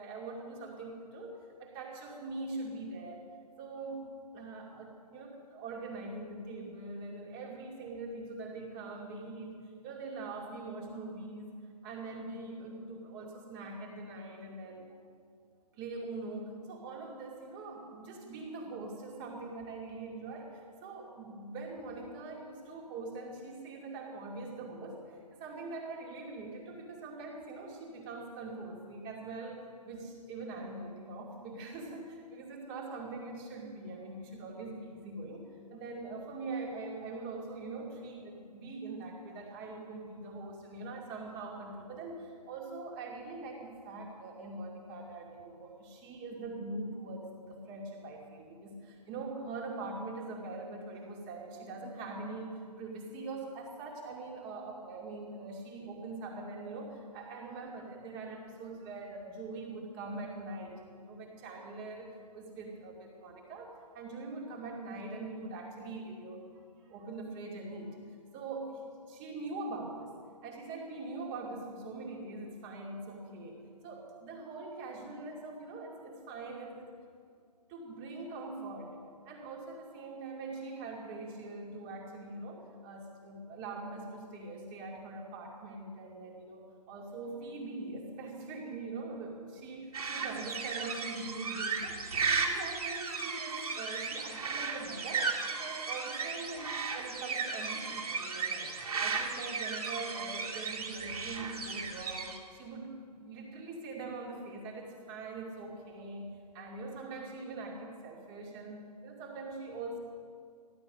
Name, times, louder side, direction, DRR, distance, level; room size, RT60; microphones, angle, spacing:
voice 1, 0.0-3.2 3.6-15.0 15.7-68.0 68.3-76.9 77.7-79.0 79.2-98.7 99.0-110.0, right 3 dB, 20° right, 0 dB, 2.5 m, -43 dB
sound 1, 89.9-102.4, right 5 dB, 60° right, 2.5 m, -35 dB
15.5 x 11.5 x 6.5 m, 2.2 s
figure-of-eight pair, 140°, 21 cm